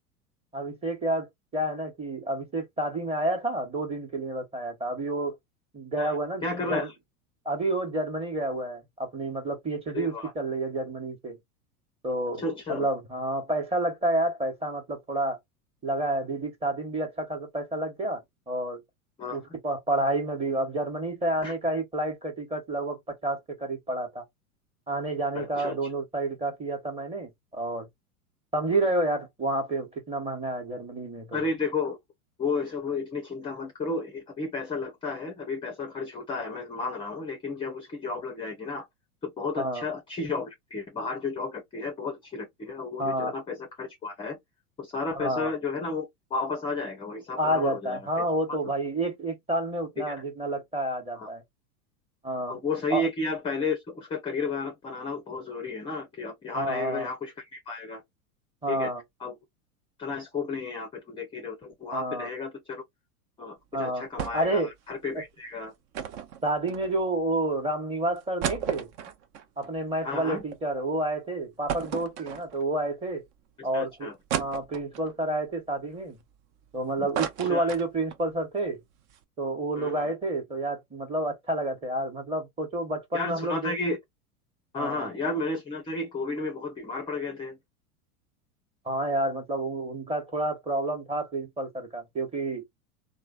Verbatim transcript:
अभिषेक यार, क्या है ना कि अभिषेक शादी में आया था, दो दिन के लिए बस आया था। अभी वो गया हुआ ना क्या कर रहा जर, है? अभी वो जर्मनी गया हुआ है, अपनी मतलब पीएचडी अरे उसकी वाह। चल रही है जर्मनी से। तो अच्छा अच्छा। मतलब हाँ, पैसा लगता है यार, पैसा मतलब थोड़ा लगा है। दीदी की शादी में भी अच्छा खासा पैसा लग गया, और हाँ। उसकी प- पढ़ाई में भी। अब जर्मनी से आने का ही फ्लाइट का टिकट लगभग पचास के करीब पड़ा था, आने जाने का अच्छा अच्छा। दोनों साइड का किया था मैंने। और समझ ही रहे हो यार वहाँ पे कितना महंगा है जर्मनी में तो। अरे देखो, वो सब इतनी चिंता मत करो। अभी पैसा लगता है, अभी पैसा खर्च होता है, मैं मान रहा हूँ, लेकिन जब उसकी जॉब लग जाएगी ना, तो बहुत अच्छा, हाँ अच्छी जॉब लगती है। बाहर जो जॉब लगती है बहुत अच्छी लगती है, और वो जो हाँ जितना पैसा खर्च हुआ है, वो सारा पैसा हाँ, जो है ना, वो वापस आ जाएगा, वो हिसाब आ बराबर हो जाता है। जाएगा, हाँ वो टेंशन मत तो लो। भाई एक एक साल में ठीक उतना है। जितना लगता है आ हाँ। जाता है। हाँ और वो सही है हाँ कि यार पहले उस, उसका करियर बना, बनाना बहुत जरूरी है ना, कि अब यहाँ रहेगा, हाँ यहाँ कुछ कर नहीं पाएगा। ठीक है। हाँ अब उतना स्कोप नहीं है यहाँ पे, तुम देख ही रहे हो, तो वहां पे हाँ रहेगा तो चलो, हाँ, कुछ अच्छा हाँ। अरे कमाएगा, घर पे भेजेगा। शादी में जो वो रामनिवास सर नहीं थे, अपने मैथ हाँ वाले हाँ। टीचर, वो आए थे, पापा के दोस्त ही है ना, तो वो आए थे। अच्छा और अच्छा। प्रिंसिपल सर आए थे शादी में। तो मतलब स्कूल अच्छा। वाले जो प्रिंसिपल सर थे, तो वो लोग हम्म। आए थे। तो यार मतलब अच्छा लगा था यार, मतलब सोचो बचपन यार में हम सुना लोग था जो। कि, हाँ हाँ, हाँ यार मैंने सुना था कि कोविड में बहुत बीमार पड़ गए थे। हाँ यार, मतलब उ- उनका थोड़ा प्रॉब्लम था प्रिंसिपल सर का, क्योंकि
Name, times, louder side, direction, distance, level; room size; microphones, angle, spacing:
voice 1, 0.5-5.3 5.7-6.9 7.4-11.4 12.0-12.4 12.7-15.4 15.8-18.2 18.5-18.8 19.3-24.2 24.9-27.9 28.5-31.4 39.6-39.8 43.0-43.3 45.1-45.5 47.4-51.4 52.2-52.6 52.9-53.1 56.5-57.1 58.6-59.0 61.9-62.3 63.7-64.0 64.3-64.7 66.4-68.9 69.6-73.2 73.6-74.1 74.4-76.2 76.7-78.8 79.4-83.7 84.7-85.1 88.8-92.6, right 1 dB, 15° right, 1.0 m, -29 dB
voice 2, 6.4-6.9 9.9-10.3 12.4-12.9 19.2-19.4 21.4-21.5 25.3-25.8 31.3-32.0 32.4-38.9 39.2-44.4 44.8-48.2 48.6-48.7 50.0-50.1 51.1-51.3 52.5-58.0 58.7-58.9 59.2-59.4 60.0-62.8 63.4-65.7 70.0-70.4 73.6-74.1 77.0-77.1 77.5-77.7 79.8-80.1 83.1-84.0 84.7-87.6, left 3 dB, 10° left, 0.5 m, -32 dB
sound 1, 64.2-64.6 64.9-65.0 65.9-67.2 67.7-67.8 68.2-70.6 71.0-71.1 71.7-72.8 73.3-73.4 74.3-75.1 75.7-76.7 76.9-78.3 78.6-78.7 78.9-79.2, right 8 dB, 50° right, 0.6 m, -34 dB
3.2 x 2.2 x 2.3 m
hypercardioid pair, 95°, 45 cm